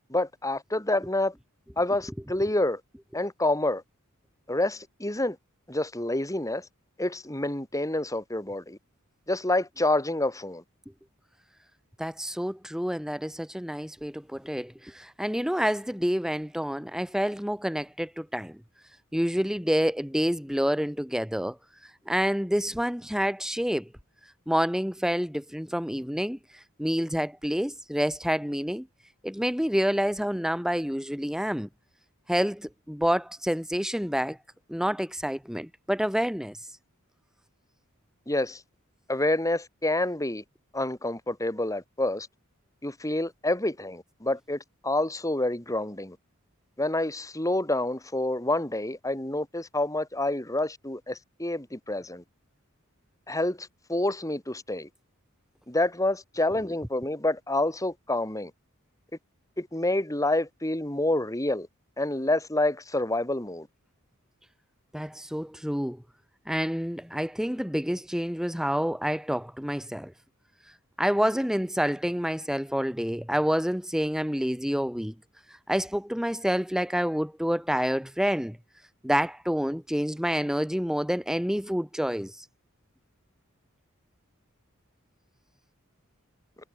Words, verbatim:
But after that nap, I was clear and calmer. Rest isn't just laziness, it's maintenance of your body, just like charging a phone. That's so true, and that is such a nice way to put it. And you know, as the day went on, I felt more connected to time. Usually, day, days blur in together, and this one had shape. Morning felt different from evening, meals had place, rest had meaning. It made me realize how numb I usually am. Health brought sensation back, not excitement, but awareness. Yes, awareness can be uncomfortable at first. You feel everything, but it's also very grounding. When I slow down for one day, I notice how much I rush to escape the present. Health forced me to stay. That was challenging for me, but also calming. It, it made life feel more real and less like survival mode. That's so true. And I think the biggest change was how I talked to myself. I wasn't insulting myself all day. I wasn't saying I'm lazy or weak. I spoke to myself like I would to a tired friend. That tone changed my energy more than any food choice.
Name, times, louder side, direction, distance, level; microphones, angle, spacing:
voice 1, 0.1-1.3 1.8-2.8 3.1-3.8 4.5-5.4 5.7-6.6 7.0-8.8 9.3-10.6 38.3-38.6 39.1-40.4 40.7-42.3 42.8-46.2 46.8-52.2 53.3-54.9 55.7-58.5 59.6-61.7 62.0-63.7, left 1 dB, 15° left, 3.2 m, -28 dB
voice 2, 12.0-18.6 19.1-21.6 21.8-23.9 24.5-28.9 29.2-31.7 32.3-34.4 34.7-36.6 64.9-66.0 66.5-70.1 71.0-75.1 75.5-78.6 79.0-82.5, equal, 5° right, 1.9 m, -28 dB
head